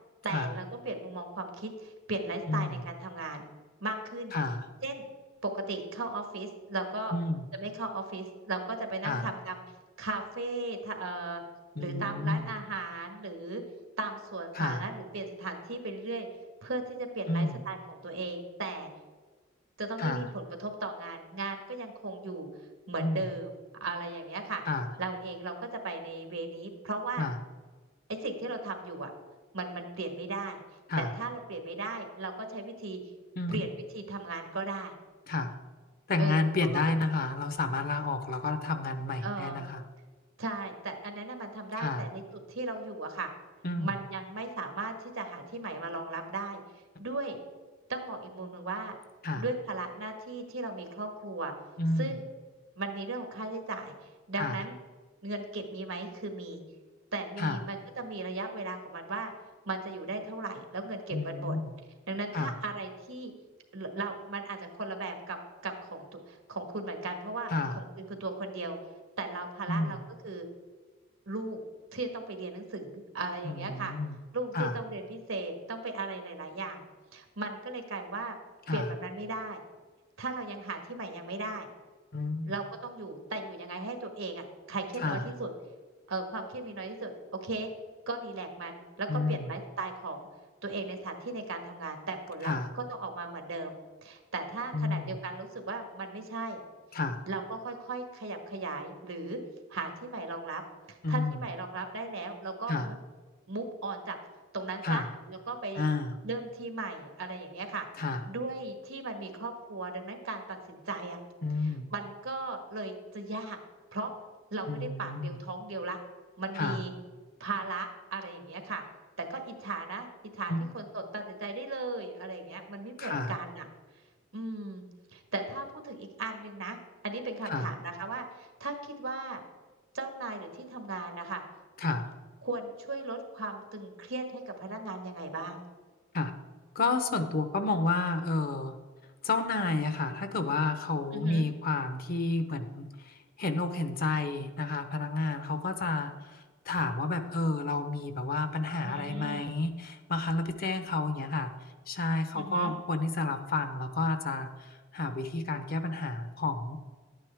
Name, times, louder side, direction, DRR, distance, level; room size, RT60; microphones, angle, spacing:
voice 1, 0.2-3.5 3.8-4.3 4.8-5.0 5.4-7.1 7.5-9.6 10.0-11.4 11.8-13.6 14.0-16.3 16.6-18.9 19.8-22.5 22.9-23.5 23.8-24.6 25.0-27.3 28.2-29.1 29.5-30.6 31.0-33.0 33.5-33.7 33.9-34.9 36.2-36.8 39.2-39.6 40.4-43.3 43.8-46.6 47.0-47.4 47.9-49.0 49.3-51.5 52.0-52.2 52.8-53.9 54.3-54.7 55.2-56.6 57.1-59.3 59.6-61.6 62.1-63.3 63.7-67.5 67.8-68.8 69.2-70.5 71.3-71.6 71.9-73.9 74.3-76.8 77.1-78.4 78.7-79.6 80.2-81.7 82.5-85.5 86.1-87.1 87.4-87.7 88.1-90.3 90.6-92.5 92.9-96.6 97.3-99.4 99.7-100.6 100.9-102.9 103.5-104.2 104.5-105.8 106.2-107.9 108.3-111.2 111.9-113.6 113.9-114.1 114.5-116.0 116.4-116.9 117.4-118.8 119.2-120.1 120.3-123.7 124.3-124.8 125.1-126.8 127.0-129.4 129.9-131.4 132.4-135.6 141.1-141.5 148.8-149.4 152.3-152.7, right 3 dB, 90° right, 5 dB, 1.5 m, -37 dB
voice 2, 2.5-2.8 4.3-4.7 7.1-7.4 9.0-9.3 11.8-12.5 14.5-14.8 17.3-17.6 20.0-20.3 23.0-23.3 24.7-24.9 27.2-27.4 30.9-31.1 33.4-33.7 35.3-35.6 36.1-39.8 41.8-42.1 43.6-43.9 49.2-49.4 51.8-52.2 54.4-54.6 57.4-57.6 61.1-61.7 62.3-62.5 67.5-67.8 69.7-70.0 73.4-74.2 74.5-74.8 78.7-78.9 82.1-82.6 85.0-85.3 89.1-89.5 92.4-92.7 94.7-95.2 96.9-97.2 101.0-101.4 102.7-102.9 104.8-105.1 105.8-106.2 108.0-108.2 111.4-111.9 114.7-115.4 116.5-116.8 120.5-120.7 123.0-123.3 127.5-127.7 131.8-132.1 136.1-136.3 136.7-138.8 139.2-151.5 151.9-156.8, left 3 dB, 50° left, 9 dB, 0.8 m, -31 dB
12.0 x 9.1 x 3.5 m, 1.4 s
head